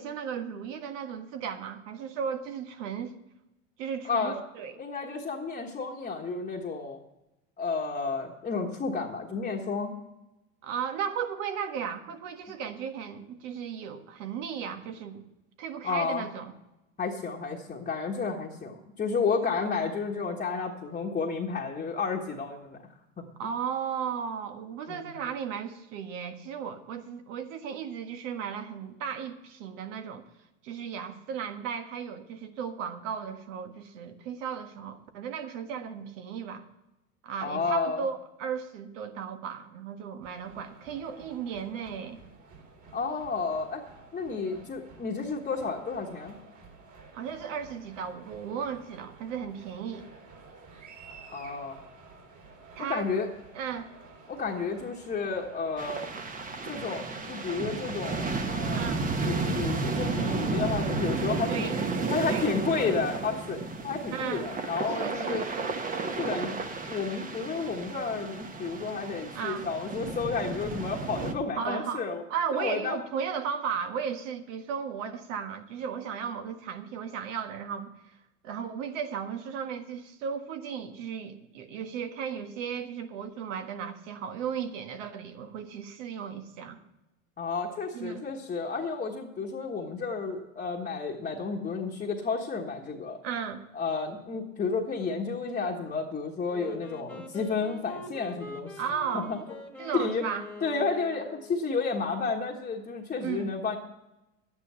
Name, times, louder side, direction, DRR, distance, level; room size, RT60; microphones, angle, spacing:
voice 1, 0.0-3.2 3.8-4.7 10.6-15.2 15.6-16.5 23.4-30.2 30.6-36.6 37.2-42.2 47.1-50.1 52.8-53.1 53.5-53.9 58.7-59.0 61.5-62.5 64.1-64.5 64.9-65.7 69.3-69.7 71.6-72.0 72.3-77.9 78.4-86.8 87.9-88.2 93.2-93.6 98.8-99.3 99.8-100.4 103.2-103.5, right 7 dB, 65° right, 7 dB, 1.6 m, -35 dB
voice 2, 4.8-7.0 7.6-10.0 15.8-16.3 17.0-22.8 23.2-23.3 24.9-25.1 37.4-38.0 42.9-43.8 44.1-46.4 51.3-51.8 52.9-53.3 54.3-56.1 56.6-58.9 59.2-61.8 62.1-65.4 66.2-66.6 66.9-72.2 72.5-73.0 87.4-93.2 93.7-98.8 99.1-99.4 99.9-100.2 100.6-103.8, left 4 dB, 20° left, -2 dB, 1.4 m, -31 dB
sound 1, 40.2-58.2, right 3 dB, 45° right, 3.9 m, -52 dB
sound 2, 55.8-71.3, right 3 dB, 20° right, 1.1 m, -32 dB
Wind instrument woodwind instrument, 96.5-101.7, left 2 dB, 5° left, 1.6 m, -44 dB
11.0 x 9.7 x 5.6 m, 0.94 s
hypercardioid pair, 110°, 40 cm